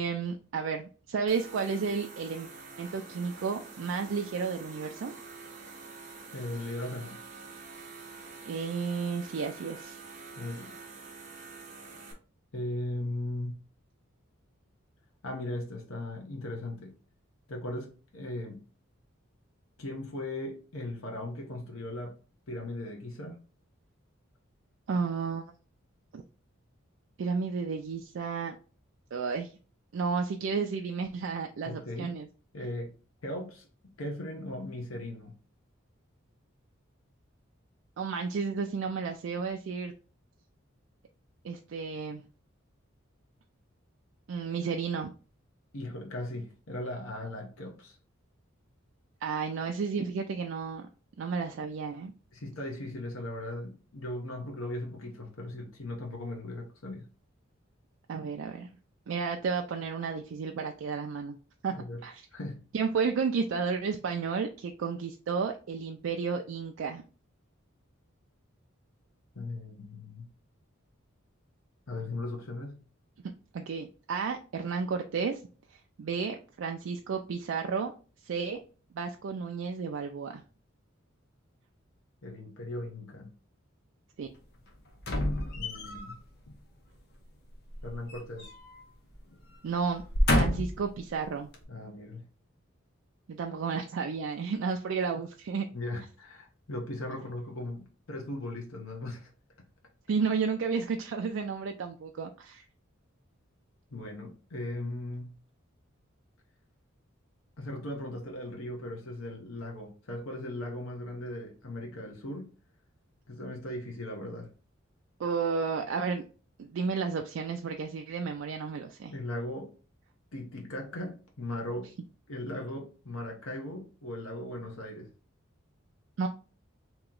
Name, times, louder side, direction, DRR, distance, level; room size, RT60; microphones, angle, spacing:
voice 1, 0.0-2.5 2.8-5.1 8.5-10.0 24.9-25.4 26.1-26.2 27.2-28.6 29.1-29.5 29.9-32.3 38.0-39.9 41.4-42.2 44.3-45.1 49.2-50.9 51.2-52.1 58.1-58.7 59.1-61.4 61.6-61.7 62.0-62.2 62.7-67.0 73.5-75.4 76.0-77.9 78.2-78.6 78.9-80.4 84.2-84.3 89.6-90.0 90.3-91.5 93.3-95.6 100.1-102.7 115.2-116.3 116.6-119.1 126.2-126.3, right 5 dB, 70° right, 3 dB, 0.3 m, -32 dB
sound 1, 1.3-12.1, right 4 dB, 35° right, 0.8 m, -47 dB
voice 2, 6.3-7.2 10.4-10.8 12.5-13.6 15.2-16.9 17.5-18.6 19.8-22.2 22.5-23.4 31.6-32.2 32.5-32.9 33.2-33.7 34.0-35.3 45.7-48.0 52.3-57.1 61.7-62.0 62.3-62.6 69.3-70.3 71.9-72.8 82.2-83.3 85.6-86.2 86.5-86.6 87.8-88.5 91.7-92.2 95.7-99.3 103.9-105.4 107.6-112.5 113.3-114.5 119.1-119.7 120.3-121.9 122.3-125.1, left 1 dB, 90° left, 1 dB, 0.9 m, -38 dB
sound 2, 85.0-86.1 87.7-88.8 89.1-89.3 89.9-90.9 91.5-91.6, left 1 dB, 50° left, 0.8 m, -28 dB
3.0 x 2.8 x 3.7 m, 0.37 s
head